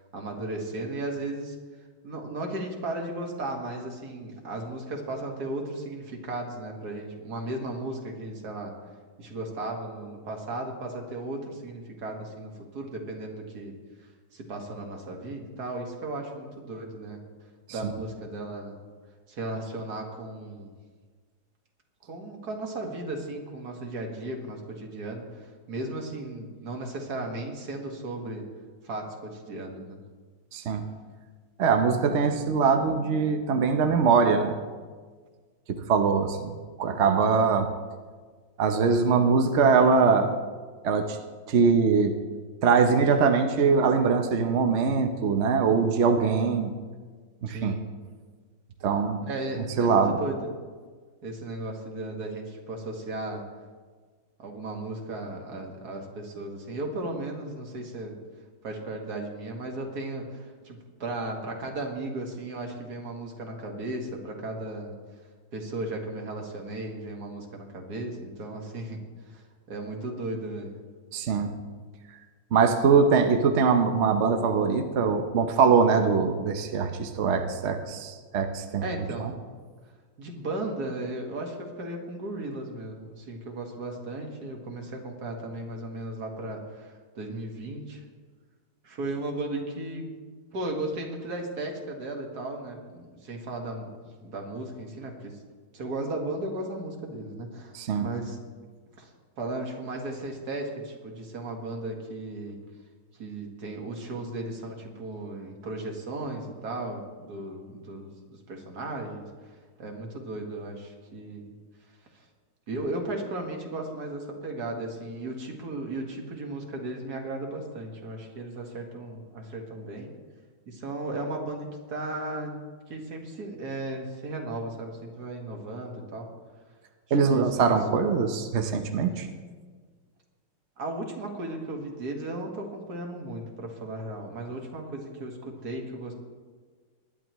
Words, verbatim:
amadurecendo e às vezes não, não é que a gente para de gostar, mas assim, as músicas passam a ter outros significados, né, pra gente. Uma mesma música que, sei lá, a gente gostava no, no passado passa a ter outro significado assim no futuro, dependendo do que se passou na nossa vida e tal. Isso que eu acho muito doido, né? Da Sim. música dela se relacionar com, com, com a nossa vida, assim, com o nosso dia a dia, com o nosso cotidiano, mesmo assim, não necessariamente sendo sobre fatos cotidianos, né? Sim. É, a música tem esse lado de, também da memória, né? Que tu falou, assim, acaba, às vezes uma música, ela, ela te, te traz imediatamente a lembrança de um momento, né, ou de alguém, enfim. Então, é, esse é lado. Muito doido esse negócio da, da gente, tipo, associar alguma música às pessoas, assim. Eu, pelo menos, não sei se é particularidade minha, mas eu tenho, tipo, pra, pra cada amigo, assim, eu acho que vem uma música na cabeça, pra cada pessoa, já que eu me relacionei, vem uma música na cabeça, então, assim, é muito doido, velho. Sim. Mas tu tem, e tu tem uma, uma banda favorita? Bom, tu falou, né, do, desse artista X X X. É, então, de banda, eu acho que eu ficaria com Gorillaz mesmo, assim, que eu gosto bastante. Eu comecei a acompanhar também mais ou menos lá pra dois mil e vinte. Foi uma banda que, pô, eu gostei muito da estética dela e tal, né, sem falar da, da música em si, né, porque se eu gosto da banda, eu gosto da música deles, né. Sim. Mas falando, tipo, mais dessa estética, tipo, de ser uma banda que, que tem, os shows deles são, tipo, em projeções e tal, do, dos, dos personagens, é muito doido, eu acho que, eu, eu particularmente gosto mais dessa pegada, assim, e o tipo, e o tipo de música deles me agrada bastante, eu acho que eles acertam, acertam bem, e são, é uma banda que tá, que sempre se, é, se renova, sabe, sempre vai inovando e tal. Eles lançaram coisas recentemente? A última coisa que eu vi deles, eu não tô acompanhando muito, pra falar a real, mas a última coisa que eu escutei, que eu gostei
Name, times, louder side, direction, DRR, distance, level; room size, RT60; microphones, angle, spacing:
voice 1, 0.0-1.6 2.0-8.7 9.2-13.7 14.3-17.2 17.7-18.8 19.3-20.7 22.0-28.4 28.8-30.0 47.5-47.9 49.2-50.5 51.2-53.4 54.4-58.2 58.6-65.0 65.5-69.0 69.3-70.7 78.8-79.3 80.2-88.0 88.8-90.1 90.5-93.9 94.2-95.3 95.7-98.4 99.0-99.1 99.4-102.6 103.2-109.3 109.8-111.5 112.7-120.1 120.7-122.6 122.9-126.3 127.1-127.8 130.8-136.1, right 2 dB, 50° right, 1 dB, 2.1 m, -35 dB
voice 2, 30.5-30.8 31.6-34.5 35.9-37.7 38.6-40.3 40.8-41.2 41.5-42.1 42.6-46.7 47.4-47.8 48.8-49.2 49.8-50.2 71.1-71.5 72.5-78.8 79.2-79.3 97.7-98.1 127.1-129.3, right 5 dB, 70° right, 6 dB, 0.6 m, -22 dB
19.5 x 11.5 x 3.1 m, 1.5 s
omnidirectional pair, 2.4 m